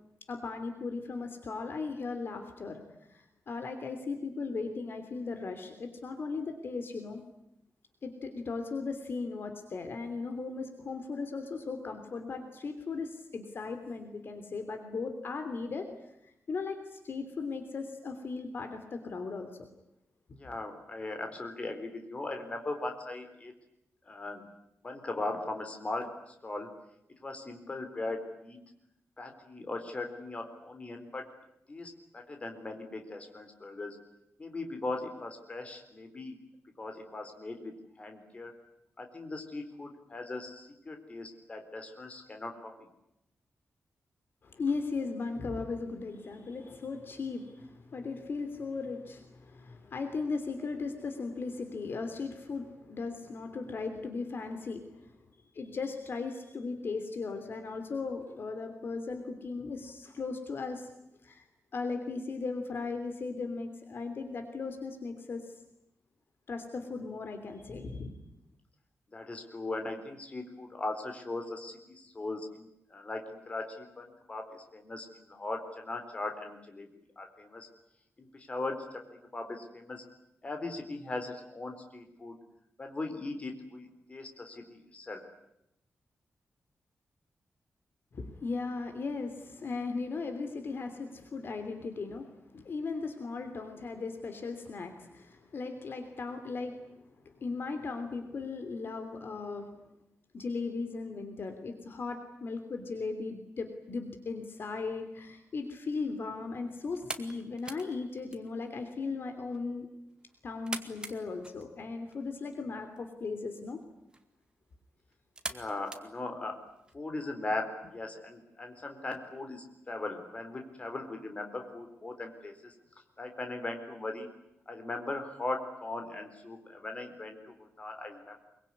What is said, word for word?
a pani puri from a stall, I hear laughter. Uh, like I see people waiting, I feel the rush. It's not only the taste, you know, it it also the scene what's there. And you know, home is home food is also so comfort, but street food is excitement, we can say, but both are needed. You know, like street food makes us uh, feel part of the crowd also. Yeah, I absolutely agree with you. I remember once I ate uh, one kebab from a small stall. It was simple bread, meat, patty, or chutney or onion, but it tastes better than many big restaurants' burgers. Maybe because it was fresh, maybe because it was made with hand care. I think the street food has a secret taste that restaurants cannot copy. Yes, yes, bun kebab is a good example. It's so cheap, but it feels so rich. I think the secret is the simplicity. Uh, street food does not to try to be fancy. It just tries to be tasty also, and also uh, the person cooking is close to us. Uh, like we see them fry, we see them mix. I think that closeness makes us trust the food more, I can say. That is true, and I think street food also shows the city's souls. In uh, like in Karachi, bun kebab is famous. In Lahore, chana chaat and jalebi are famous. In Peshawar, chapli kebab is famous. Every city has its own street food. When we eat it, we taste the city itself. Yeah, yes, and you know, every city has its food identity. You know, even the small towns had their special snacks. Like like town, like in my town, people love uh, jalebis in winter. It's hot milk with jalebi dip, dipped inside. It feel warm and so sweet. When I eat it, you know, like I feel my own town's winter also. And food is like a map of places, no? Yeah, you know, uh, food is a map, yes, and and sometimes food is travel. When we travel, we remember food more than places. Like when I went to Mari, I remember hot corn and soup. When I went to Multan, I remember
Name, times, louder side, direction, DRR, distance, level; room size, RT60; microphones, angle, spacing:
voice 1, 0.3-2.8 3.1-7.2 8.0-15.9 16.5-19.5 44.4-55.1 55.5-60.9 61.2-61.4 61.7-65.5 66.5-68.1 88.1-96.8 97.2-99.7 100.3-109.9 110.4-113.8, left 4 dB, 50° left, 6 dB, 3.1 m, -37 dB
voice 2, 20.4-23.5 24.0-24.5 24.8-26.7 27.2-28.6 29.2-31.2 31.7-34.0 34.4-36.4 36.8-38.5 39.0-42.5 69.1-76.9 77.2-77.7 78.2-78.8 79.3-80.0 80.4-82.4 82.8-85.2 115.5-116.6 116.9-122.7 123.2-124.3 124.7-128.3, left 2 dB, 25° left, 5 dB, 4.0 m, -39 dB
sound 1, 105.5-116.9, right 2 dB, 20° right, 2.0 m, -47 dB
24.0 x 23.5 x 9.8 m, 0.83 s
wide cardioid pair, 180°, 5 cm